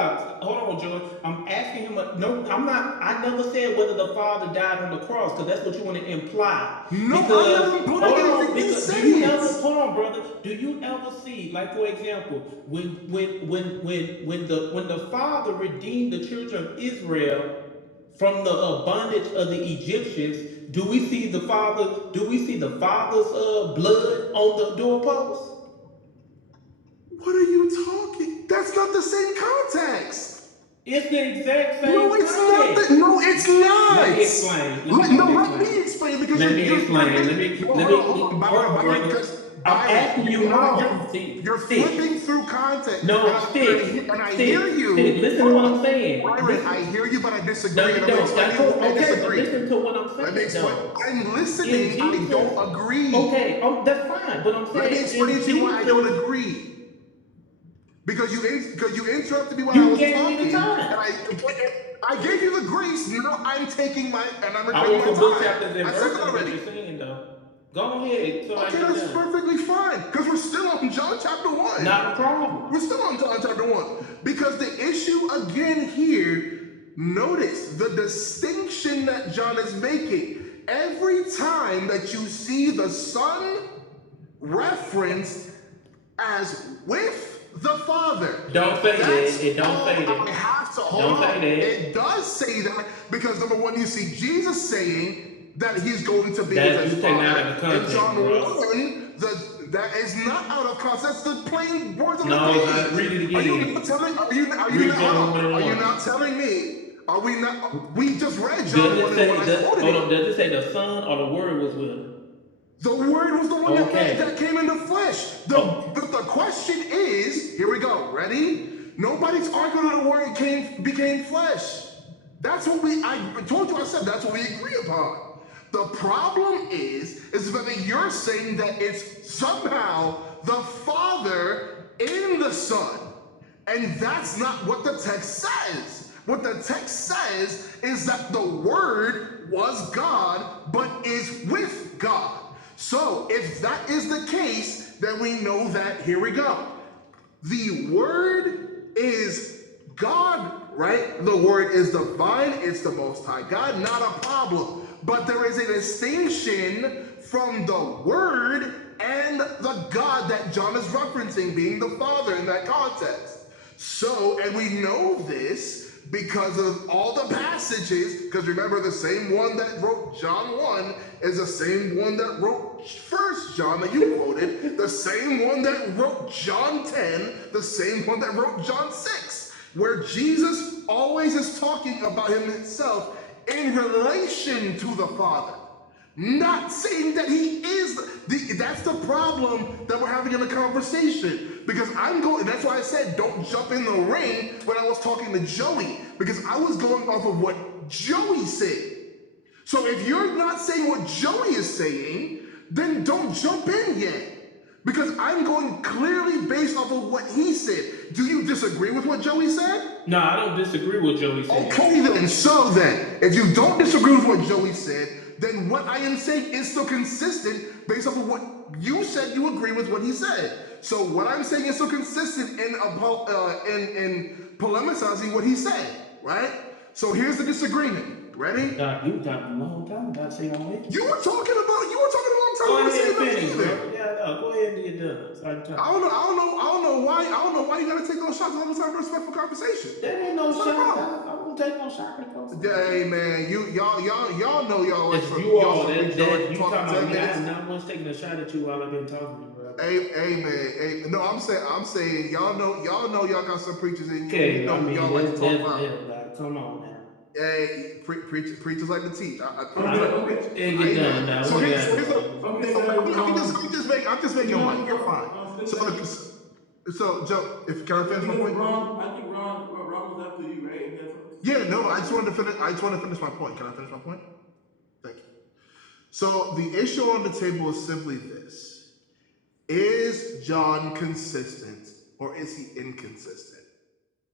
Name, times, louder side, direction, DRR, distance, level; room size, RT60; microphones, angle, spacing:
voice 1, 0.0-7.7 8.0-17.5 18.2-20.4 20.7-25.5 30.9-32.8 33.9-35.7 36.3-39.1 39.6-40.9 41.1-41.3 41.7-41.9 43.0-43.8 44.4-44.6 45.0-46.6 47.7-50.9 51.6-52.5 53.1-56.1 59.7-60.9 62.2-62.4 64.7-67.2 67.7-69.2 71.8-72.7 88.5-90.2 90.9-91.7 96.5-98.4 102.2-103.7 104.7-105.8 107.7-107.8 108.7-112.1 113.7-114.2 115.5-115.7 117.7-117.8 174.0-174.1 174.4-174.7 210.1-211.7 228.8-230.8 232.6-235.8 240.0-242.7 245.1-249.7 254.3-257.0 259.8-260.1 260.6-262.2, left 2 dB, 40° left, 4 dB, 0.9 m, -23 dB
voice 2, 6.9-9.6 27.1-30.3 31.8-34.5 34.9-37.3 37.6-39.3 39.6-40.1 40.3-41.0 41.4-45.1 45.4-45.7 46.2-49.4 50.2-53.3 54.7-56.7 58.1-61.7 62.0-65.5 65.8-66.6 68.6-71.9 72.7-76.7 77.0-83.6 84.4-85.3 86.2-88.5 89.0-91.3 91.6-95.1 95.6-97.4 97.7-102.8 103.2-106.7 107.1-110.0 112.8-121.8 122.4-125.2 125.5-131.6 132.0-133.1 133.7-146.8 147.4-149.4 150.0-185.6 186.2-197.5 197.8-198.9 199.7-204.3 204.8-209.8 211.5-218.4 218.7-225.9 226.2-228.0 228.3-228.7 230.9-233.8 235.8-240.0 240.6-241.0 242.5-247.3 249.8-255.8 257.3-260.3 260.7-262.2 262.7-265.3 265.7-266.2 266.9-268.5 271.4-274.2 275.0-275.1 275.7-278.8 279.7-281.9 282.2-283.4, left 4 dB, 65° left, 7 dB, 0.6 m, -23 dB
voice 3, 259.7-260.4 261.0-261.1 262.4-263.5 264.4-266.0 268.0-272.4, left 1 dB, 85° left, -4 dB, 4.2 m, -28 dB
14.5 x 11.5 x 3.7 m, 1.3 s
head